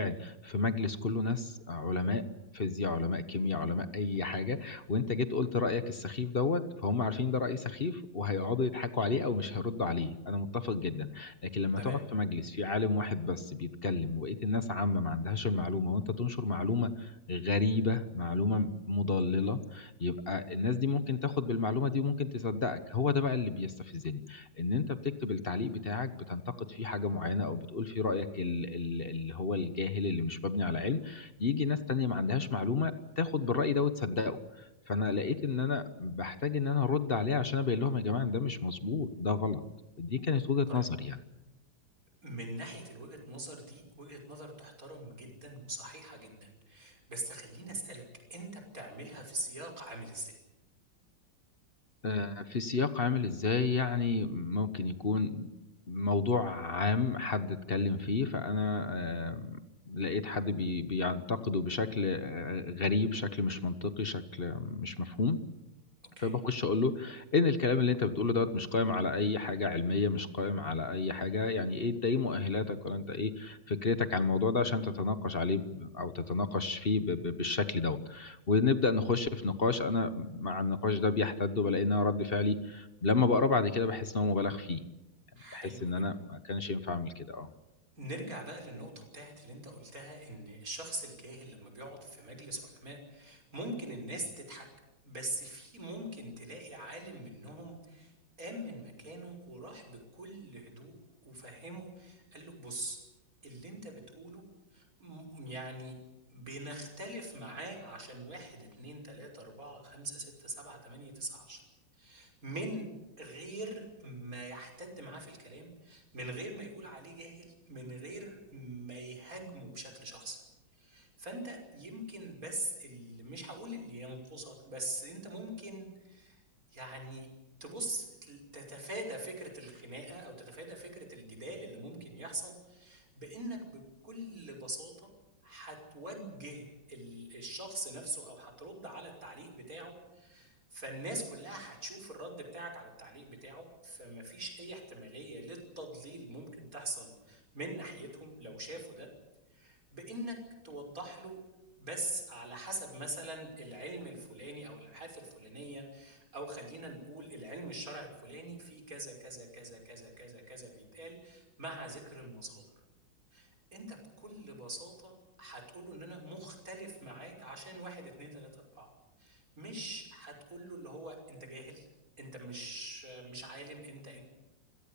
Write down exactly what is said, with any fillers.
في مجلس كُلّه ناس علماء فيزيا، علماء كيميا، علماء أي حاجة، وأنت جيت قُلت رأيك السخيف دوّة، فهُم عارفين ده رأي سخيف وهيقعدوا يضحكوا عليه أو مش هيردّوا عليه، أنا متّفق جدًا، لكن لمّا تقعد تمام. في مجلس فيه عالم واحد بس بيتكلّم وبقية الناس عامة ما عندهاش المعلومة وأنت تنشر معلومة غريبة، معلومة مُضلِّلة، يبقى الناس دي ممكن تاخد بالمعلومة دي وممكن تصدّقك، هو ده بقى اللي بيستفزني، إن أنت بتكتب التعليق بتاعك بتنتقد فيه حاجة معيّنة أو بتقول فيه رأيك ال ال اللي هو الجاهل اللي مش مبني على علم، ييجي ناس تانية ما عندهاش معلومة تاخد بالرأي ده وتصدّقه، فأنا لقيت إن أنا باحتاج إن أنا أرُد عليه عشان أبيّن لهم يا جماعة إن ده مش مضبوط، ده غلط، دي كانت وجهة طيب نظري يعني. من ناحية الوجهة نظر دي، وجهة نظر تُحترم جدًا وصحيحة جدًا، بس خلّيني أسألك، أنت بتعملها في سياق عامل إزاي؟ آآ في سياق عامل إزاي، يعني ممكن يكون موضوع عام حد اتكلّم فيه، فأنا آمم لقيت حد بي بينتقده بشكل آآ غريب، شكل مش منطقي، شكل مش مفهوم، أوكي. فباخُش أقول له إن الكلام اللي أنت بتقوله دوّة مش قايم على أي حاجة علمية، مش قايم على أي حاجة، يعني إيه أنت إيه مؤهِّلاتك والّا أنت إيه فكرتك عن الموضوع ده عشان تتناقش عليه ب أو تتناقش فيه ب ب بالشكل دوّة، ونبدأ نخُش في نقاش، أنا مع النقاش ده بيحتد وبالاقي إن أنا رَد فعلي لمّا باقراه بعد كده باحس إن هو مُبالغ فيه، يعني باحس حلو إن أنا جدًا. ما كانش ينفع أعمل كده آه. نرجع بقى للنقطة بتاعة اللي أنت قُلتها، إن الشخص الجاهل لمّا بيقعد في مجلس علماء، ممكن الناس تضحك، بس في ممكن تلاقي عالم منهم قام من مكانه وراح بكل هدوء وفهّمه، قال له: "بُص، اللي أنت بتقوله م يعني بنختلف معاه عشان واحد، اتنين، تلاتة، أربعة، خمسة، ستة، سبعة، تمانية، تسعة، عشرة." من غير ما يحتد معاه في الكلام، من غير ما يقول عليه جاهل، من غير ما يهاجمه بشكل شخصي. فأنت يمكن بس ال مش هاقول اللي ينقصك، بس أنت ممكن يعني تبُص تل تتفادى فكرة الخناقة أو تتفادى فكرة الجدال اللي ممكن يحصل، بإنك بكل بساطة هتوجّه ال الشخص نفسه أو هترُد على التعليق بتاعه، فالناس كلّها هتشوف الرَد بتاعك على التعليق بتاعه، فما فيش أي احتمالية للتضليل ممكن تحصل من ناحيتهم لو شافوا ده، بإنك توضّح له بس على حسب مثلًا العلم الفلاني أو الأبحاث الفلانية، أو خلّينا نقول العلم الشرعي الفلاني فيه كذا، كذا، كذا، كذا، كذا، كذا بيتقال مع ذكر المصادر. أنت بكل بساطة هتقول له إن أنا مختلف معاك عشان واحد، اتنين، تلاتة، أربعة. مش هتقول له اللي هو أنت جاهل، أنت مش مش عالم، أنت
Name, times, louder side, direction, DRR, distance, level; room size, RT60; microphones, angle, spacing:
voice 1, 0.0-2.2 2.5-39.6 40.0-41.2 52.0-55.5 55.9-59.6 59.9-65.4 66.2-84.8 85.5-87.5, left 4 dB, 35° left, 11 dB, 1.0 m, -31 dB
voice 2, 42.2-50.3 66.2-66.4 85.4-86.0 88.0-94.7 95.0-98.1 98.4-100.9 101.2-103.0 103.4-104.5 104.7-105.9 106.3-111.6 112.0-112.9 113.2-120.4 120.8-126.4 126.7-127.3 127.6-135.1 135.4-149.1 149.5-150.4 150.6-151.4 151.8-162.6 163.3-168.9 169.2-171.9 172.2-174.2, right 1 dB, 45° right, 2 dB, 6.2 m, -43 dB
27.0 x 17.5 x 8.6 m, 1.0 s
omnidirectional pair, 2.2 m